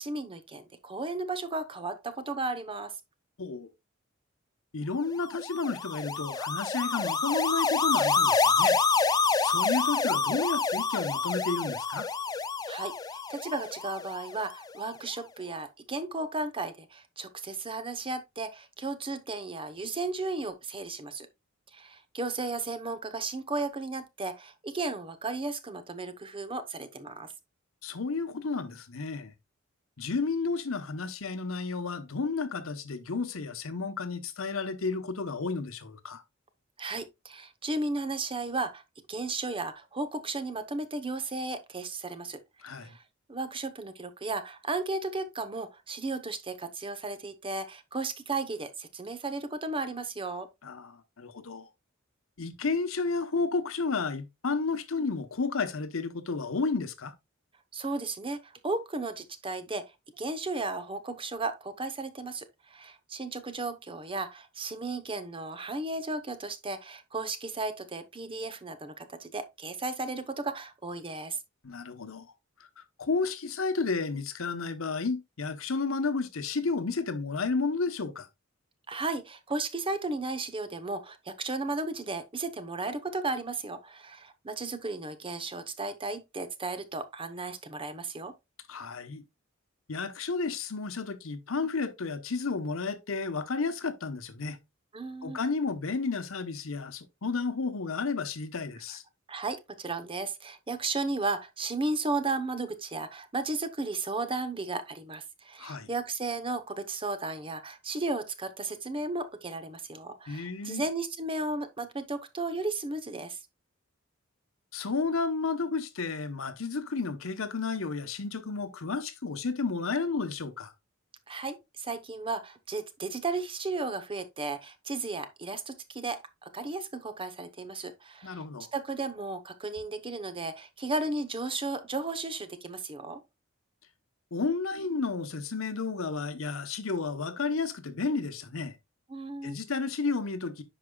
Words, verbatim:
市民の意見で公園の場所が変わったことがあります。ほう。いろんな立場の人がいると話し合いがまとまらないこともありそうですよね。そういう時はどうやって意見をまとめているんですか？はい。立場が違う場合は、ワークショップや意見交換会で直接話し合って共通点や優先順位を整理します。行政や専門家が進行役になって意見を分かりやすくまとめる工夫もされてます。そういうことなんですね。住民同士の話し合いの内容はどんな形で行政や専門家に伝えられていることが多いのでしょうか？はい。住民の話し合いは意見書や報告書にまとめて行政へ提出されます。はい。ワークショップの記録やアンケート結果も資料として活用されていて、公式会議で説明されることもありますよ。ああ、なるほど。意見書や報告書が一般の人にも公開されていることは多いんですか？そうですね。多くの自治体で意見書や報告書が公開されています。進捗状況や市民意見の反映状況として公式サイトで ピーディーエフ などの形で掲載されることが多いです。なるほど。公式サイトで見つからない場合、役所の窓口で資料を見せてもらえるものでしょうか？はい。公式サイトにない資料でも役所の窓口で見せてもらえることがありますよ。まちづくりの意見書を伝えたいって伝えると案内してもらえますよ。はい。役所で質問したとき、パンフレットや地図をもらえて分かりやすかったんですよね。うーん。他にも便利なサービスや相談方法があれば知りたいです。はい、もちろんです。役所には市民相談窓口やまちづくり相談日があります。はい。予約制の個別相談や資料を使った説明も受けられますよ。へえ。事前に質問をままとめておくとよりスムーズです。相談窓口でまちづくりの計画内容や進捗も詳しく教えてもらえるのでしょうか？はい、最近はジデジタル資料が増えて、地図やイラスト付きで分かりやすく公開されています。なるほど。自宅でも確認できるので、気軽に上昇情報収集できますよ。オンラインの説明動画はや資料は分かりやすくて便利でしたね。うーん。デジタル資料を見るとき、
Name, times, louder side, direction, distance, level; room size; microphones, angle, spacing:
voice 1, 0.0-3.0 12.7-21.3 21.7-27.3 36.8-38.8 39.1-42.4 42.7-43.0 43.3-50.5 57.7-71.4 78.9-88.3 94.9-95.4 99.3-113.4 121.3-128.4 128.7-133.2 139.1-139.6, right 3 dB, 25° right, 0.8 m, -34 dB
voice 2, 3.4-3.7 4.7-8.8 9.4-12.1 27.8-29.3 30.0-36.2 42.6-43.0 50.6-51.7 52.4-57.1 71.6-72.3 72.8-78.3 88.7-89.2 89.9-94.6 95.2-99.0 105.6-105.9 110.3-110.8 114.7-120.7 128.2-128.7 134.3-138.8 139.4-140.6, left 4 dB, 80° left, 0.9 m, -32 dB
sound 1, 5.3-14.6, left 4 dB, 20° left, 0.3 m, -27 dB
10.0 x 4.9 x 2.3 m
head